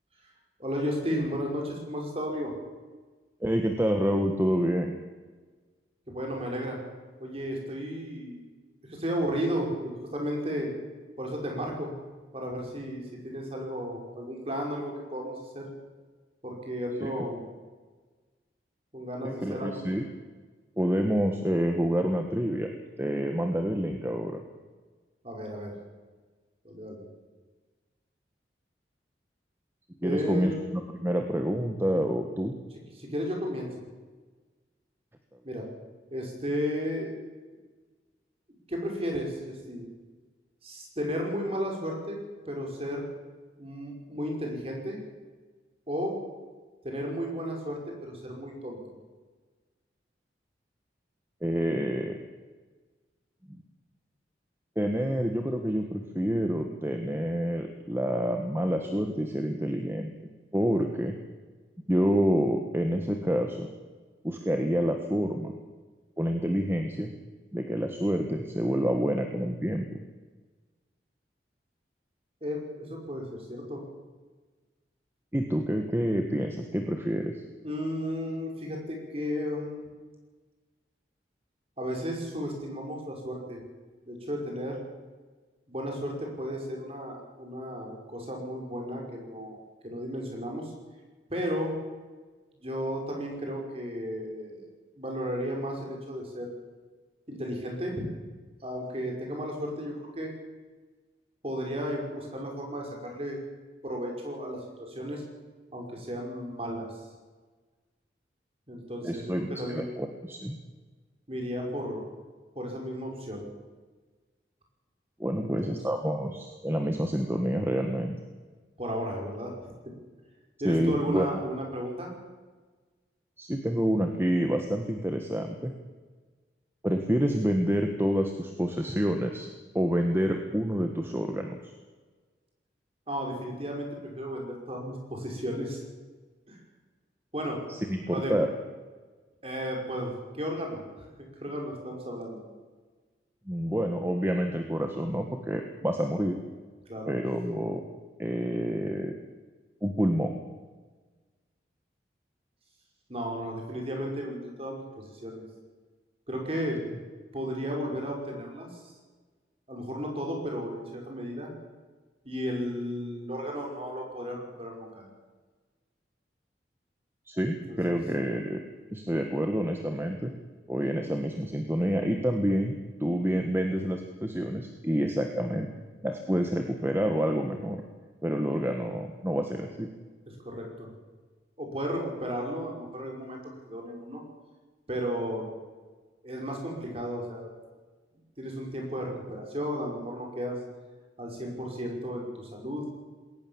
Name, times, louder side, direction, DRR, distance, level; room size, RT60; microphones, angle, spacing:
voice 1, 0.6-2.5 6.1-6.8 7.2-8.4 8.9-10.7 11.2-11.9 12.3-15.7 16.4-17.5 18.9-19.8 25.2-25.7 26.6-27.1 30.0-30.6 32.9-33.7 35.4-35.7 36.1-37.1 38.7-39.9 40.6-42.2 42.5-43.1 43.6-45.0 45.9-46.2 46.8-48.8 72.4-73.8 77.6-79.9 81.8-83.6 84.1-84.8 85.7-89.6 89.8-90.7 91.3-91.8 92.6-94.7 95.0-96.5 97.3-98.1 98.6-100.3 101.4-103.4 103.8-105.2 105.7-106.9 108.7-109.9 111.3-112.0 112.6-113.5 115.3-115.8 118.8-119.5 120.6-122.1 133.1-135.8 136.5-136.6 137.3-137.6 138.1-138.3 139.4-141.1 141.4-142.4 146.9-147.1 153.1-155.4 156.3-156.8 157.3-158.9 159.7-161.5 162.2-165.0 167.7-168.0 180.4-180.9 181.6-184.2 184.9-185.5 186.2-187.5 188.4-190.6 191.2-192.9, equal, 35° right, 1 dB, 5.6 m, -34 dB
voice 2, 3.4-4.9 17.0-17.1 19.2-20.0 20.8-22.7 23.0-24.4 30.0-32.5 51.4-52.2 53.5-53.6 54.7-60.1 60.5-61.2 61.9-63.7 64.2-65.5 66.2-67.1 67.5-69.9 75.3-77.3 109.0-110.6 115.2-118.2 120.6-121.4 123.4-125.7 126.8-129.5 129.7-131.6 137.7-138.5 143.5-146.4 147.1-147.8 148.2-149.1 149.8-150.4 167.3-168.6 168.9-170.3 170.7-172.7 173.0-175.7 176.0-177.8 178.2-179.9, equal, 15° right, 4 dB, 1.5 m, -28 dB
21.5 x 18.5 x 7.3 m, 1.3 s
head